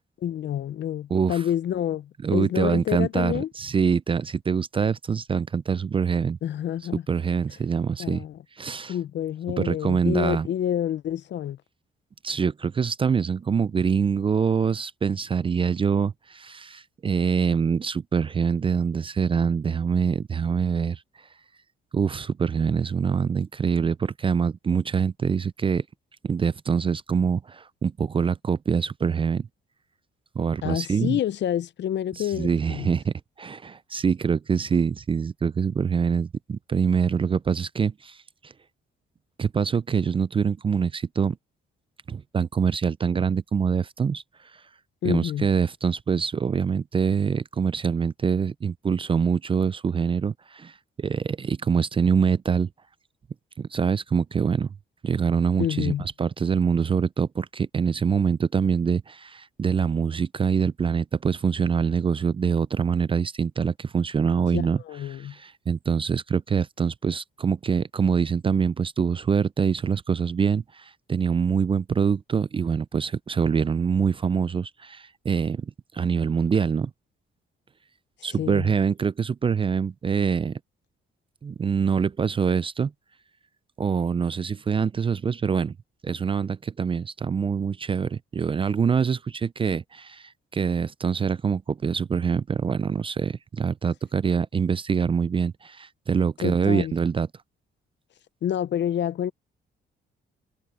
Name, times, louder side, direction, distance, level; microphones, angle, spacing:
voice 1, 0.2-3.5 6.4-7.0 8.0-8.3 8.9-11.6 30.6-32.9 45.0-45.5 55.6-56.1 64.5-65.3 78.2-78.7 96.4-96.9 98.4-99.3, left 10 dB, 60° left, 0.6 m, -28 dB
voice 2, 1.1-1.4 2.2-6.4 7.1-8.2 8.6-9.0 9.6-10.5 12.2-21.0 21.9-25.8 26.2-29.5 30.4-31.2 32.2-38.5 39.4-41.4 42.1-44.2 45.0-52.7 53.6-54.7 55.0-64.8 65.1-76.9 78.2-80.6 81.4-82.9 83.8-85.8 86.0-97.3, right 6 dB, 25° right, 0.3 m, -25 dB
cardioid pair, 120°, 21 cm